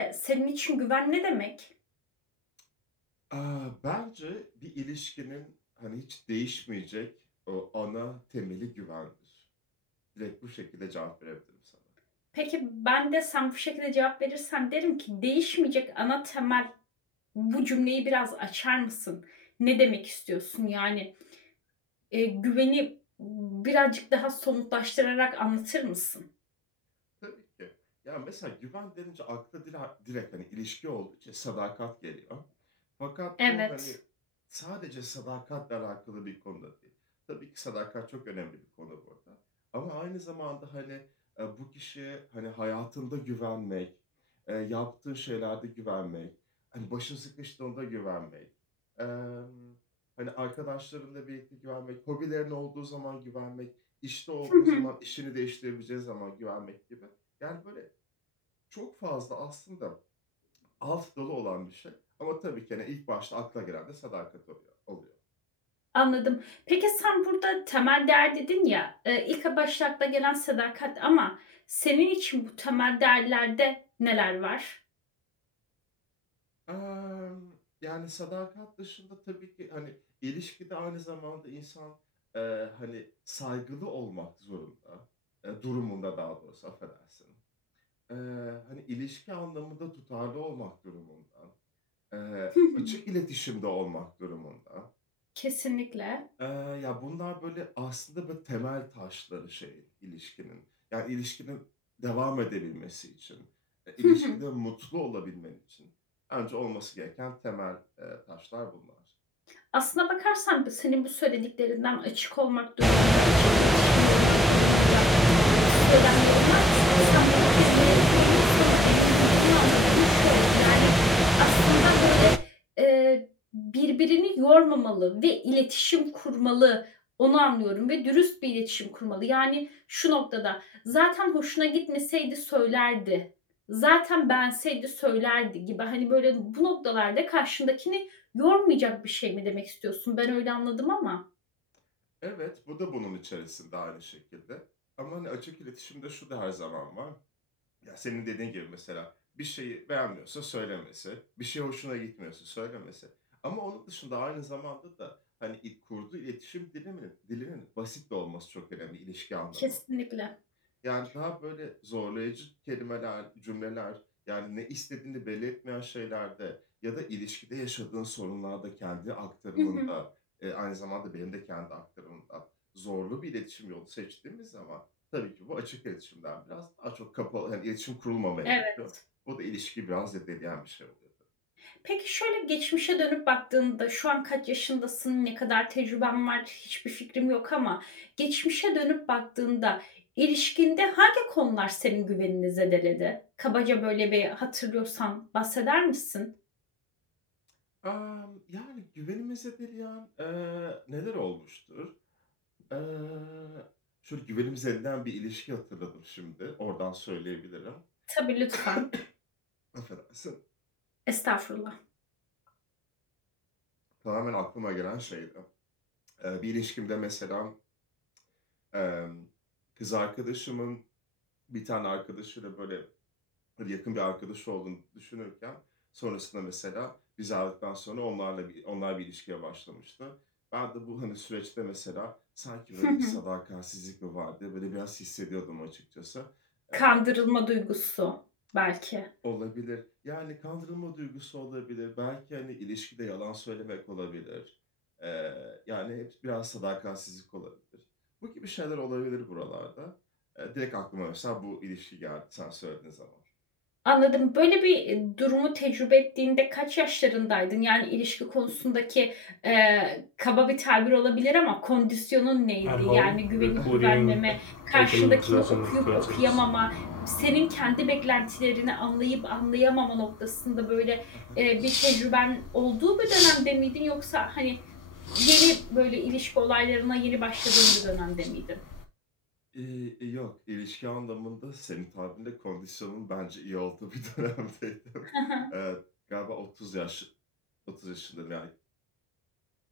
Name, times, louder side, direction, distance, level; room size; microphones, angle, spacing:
voice 1, 0.0-1.5 12.3-16.7 17.4-19.2 19.6-21.1 22.1-22.9 23.2-26.2 33.4-33.9 54.5-54.9 65.9-71.4 71.8-74.8 92.6-93.0 95.4-96.2 104.0-104.4 109.7-120.9 121.4-122.5 122.8-123.2 123.5-126.9 127.2-133.2 133.7-138.0 138.3-141.2 159.6-160.3 169.6-169.9 178.5-178.7 181.8-189.9 190.2-196.3 208.1-208.8 211.1-211.8 232.8-233.2 236.7-238.2 238.5-239.1 253.8-264.4 264.7-266.8 267.2-274.6 275.1-278.4 285.1-285.5, left 5 dB, 70° left, 2.4 m, -26 dB
voice 2, 3.3-5.5 5.8-7.1 7.5-9.4 10.2-11.4 27.2-27.7 28.0-32.4 33.0-34.0 34.5-36.7 37.3-39.4 39.7-41.0 41.4-43.9 44.5-46.3 46.7-48.4 49.0-49.7 50.2-53.7 54.0-56.7 57.0-57.1 57.4-57.8 58.7-59.9 60.8-61.9 62.2-64.3 64.9-65.1 76.7-77.5 77.8-79.9 80.2-81.9 82.3-85.0 85.4-87.2 88.1-91.5 92.1-92.5 92.9-94.9 96.4-100.6 100.9-101.6 102.0-103.4 104.0-105.9 106.3-108.9 142.2-144.6 145.0-147.1 147.8-149.1 149.4-153.0 153.4-155.1 155.4-159.8 160.8-164.0 164.3-166.5 166.8-170.0 170.4-172.4 172.7-174.8 175.1-178.9 179.3-180.9 197.8-201.9 202.7-203.6 204.0-207.8 208.5-209.1 209.7-210.3 214.0-215.4 216.2-217.5 218.7-219.2 219.8-220.8 221.5-222.8 223.6-225.6 225.9-226.9 227.2-230.1 230.5-232.1 232.4-236.2 236.7-237.0 239.2-244.4 245.0-247.5 248.2-249.9 250.4-253.1 263.5-264.4 271.1-271.4 279.5-285.0 285.5-285.8 286.1-287.0 287.8-288.5, left 2 dB, 20° left, 2.4 m, -38 dB
sound 1, 112.8-122.4, equal, ahead, 0.6 m, -21 dB
sound 2, 262.6-278.8, left 6 dB, 40° left, 1.2 m, -28 dB
6.0 x 5.7 x 2.9 m
cardioid pair, 95°, 50 cm